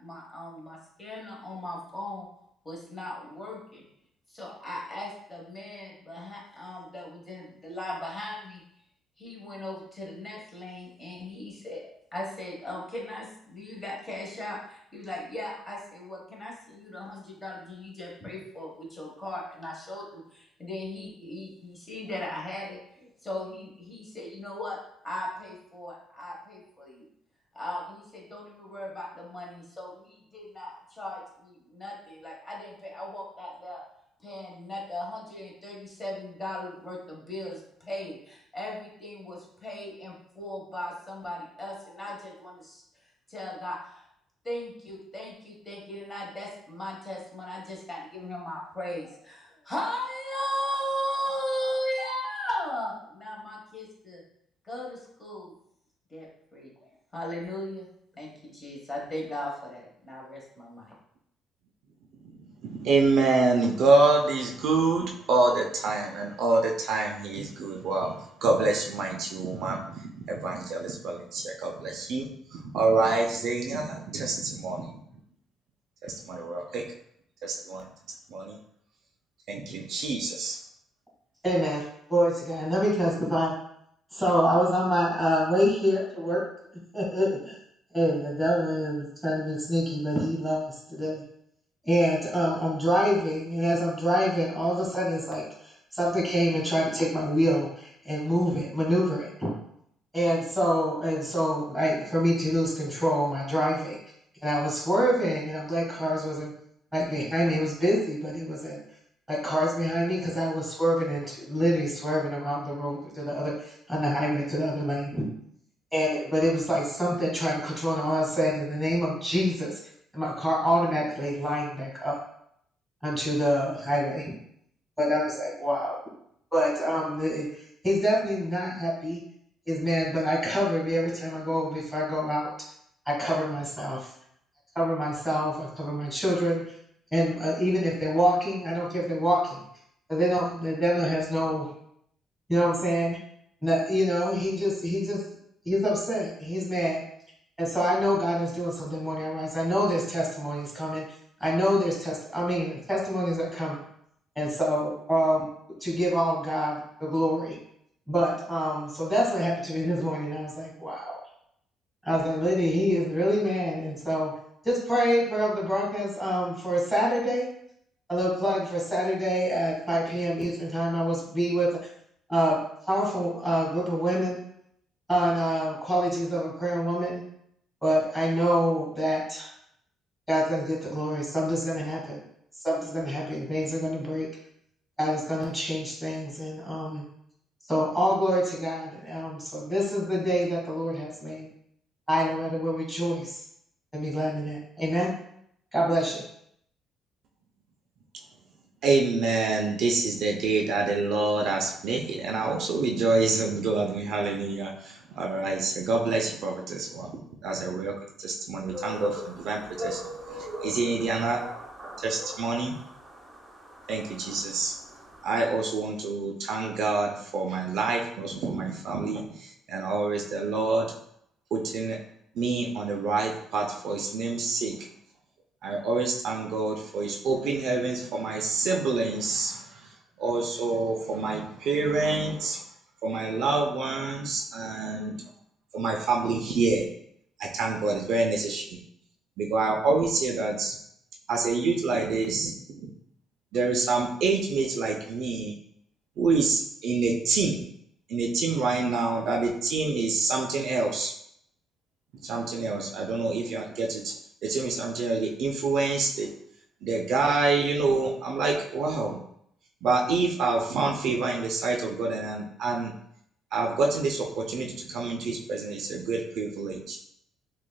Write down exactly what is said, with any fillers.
my um my scanner on my phone was not working. So I asked the man behind um that was in the line behind me. He went over to the next lane and he said, I said, um, can I, do you got cash out? He was like, yeah. I said, well, can I send you the hundred dollars you just prayed for with your card? And I showed him. And then he he he seen that I had it. So he he said, you know what? I pay for it. I pay for you. Um, he said, don't even worry about the money. So he did not charge me nothing. Like I didn't pay. I walked out there paying nothing, one hundred thirty-seven dollars worth of bills paid. Everything was paid in full by somebody else. And I just want to tell God, thank you, thank you, thank you. And I, that's my testimony. I just got to give him my praise. Hallelujah! Now my kids to go to school debt free. Hallelujah. Thank you, Jesus. I thank God for that. Now rest my mind. Amen. God is good all the time, and all the time He is good. Wow. God bless you, mighty woman, Evangelist Valencia. God bless you. All right. Is there any other testimony? Testimony, real quick. Testimony, testimony. Thank you, Jesus. Amen. Glory to God. Let me testify. So I was on my uh, way here to work, and the devil was trying to be sneaky, but he lost today. And um, I'm driving, and as I'm driving, all of a sudden it's like something came and tried to take my wheel and move it, maneuver it. And so, and so, like for me to lose control of my driving, and I was swerving, and I'm glad cars wasn't like behind me. It was busy, but it wasn't like cars behind me because I was swerving into, literally swerving around the road to the other, on the highway to the other lane. And but it was like something trying to control. And all I said, in the name of Jesus. And my car automatically lined back up onto the highway. But I was like, wow. But um, the, he's definitely not happy, he's mad, but I cover me every time I go, before I go out, I cover myself. I cover myself, I cover my children. And uh, even if they're walking, I don't care if they're walking. But they don't, the devil has no, you know what I'm saying? No, you know, he just, he just, he's upset, he's mad. And so I know God is doing something more than rise. I know there's testimonies coming. I know there's test. I mean, testimonies are coming. And so um, to give all God the glory. But um, so that's what happened to me this morning. I was like, wow. I was like, Liddy, he is really mad. And so just pray for the broadcast um, for Saturday. A little plug for Saturday at five p.m. Eastern Time. I will be with a powerful uh, group of women on uh, qualities of a prayer woman. But I know that God's going to get the glory. Something's going to happen. Something's going to happen. Things are going to break. God is going to change things. And um, so all glory to God. Um, so this is the day that the Lord has made. I and rather will rejoice and be glad in it. Amen. God bless you. Amen. This is the day that the Lord has made. And I also rejoice and be glad in. Hallelujah. All right, so God bless you, prophetess. Wow, that's a real quick testimony. We thank God for divine protection. Is there any other testimony? Thank you, Jesus. I also want to thank God for my life and also for my family, and always the Lord putting me on the right path for His name's sake. I always thank God for His open heavens, for my siblings, also for my parents, for my loved ones, and for my family here. I thank God. It's very necessary. Because I always say that as a youth like this, there is some age mates like me who is in a team, in a team right now, that the team is something else. Something else. I don't know if you get it. The team is something else. They influence the, the guy, you know. I'm like, wow. But if I've found favor in the sight of God and, and I've gotten this opportunity to come into His presence, it's a great privilege.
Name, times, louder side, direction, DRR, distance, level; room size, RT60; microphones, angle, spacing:
voice 1, 0.0-2.3 2.6-3.9 4.3-8.6 9.2-24.8 25.0-27.1 27.5-33.8 34.2-42.8 43.3-44.1 44.4-54.2 54.6-55.6 56.1-56.7 57.1-57.9 58.1-60.9, left 1 dB, 20° left, -3 dB, 1.1 m, -37 dB
voice 2, 62.6-75.0 76.0-76.8 77.4-77.9 78.3-78.6 79.5-80.6 198.8-210.0 210.3-211.4 212.0-212.7 213.9-214.7 215.2-220.9 221.5-222.0 222.3-224.8 225.6-229.9 230.2-232.7 233.0-235.2 235.7-236.9 237.4-238.8 239.4-240.8 241.3-242.9 243.5-245.6 246.2-247.6 248.1-251.1 252.2-254.1 254.4-256.3 256.8-259.2 259.8-262.9 263.5-267.0, right 3 dB, 65° right, 2 dB, 0.5 m, -27 dB
voice 3, 81.4-81.8 82.1-83.5 84.1-86.4 86.9-87.5 87.9-91.2 91.8-95.4 95.9-99.5 100.1-104.0 104.4-106.5 106.9-108.8 109.3-113.5 113.9-115.2 115.9-119.7 120.1-122.2 123.0-124.2 125.0-126.0 126.5-127.5 127.8-129.2 129.7-132.5 133.1-134.0 134.7-136.6 137.1-139.6 140.1-141.7 142.5-143.2 143.6-145.2 145.6-147.0 147.6-151.0 151.4-153.8 154.4-155.5 155.8-156.7 157.0-157.6 158.1-161.1 162.0-164.3 164.6-167.4 168.1-171.7 172.3-172.6 172.9-174.4 175.1-177.2 177.8-179.5 180.3-182.2 182.6-184.3 185.0-187.0 187.7-191.5 192.1-193.3 193.9-195.1 195.7-196.2, equal, ahead, -4 dB, 1.4 m, -26 dB
sound 1, 208.7-215.2, left 1 dB, 20° right, 0.8 m, -40 dB
6.1 x 2.4 x 2.2 m, 0.71 s
cardioid pair, 135°, 0 cm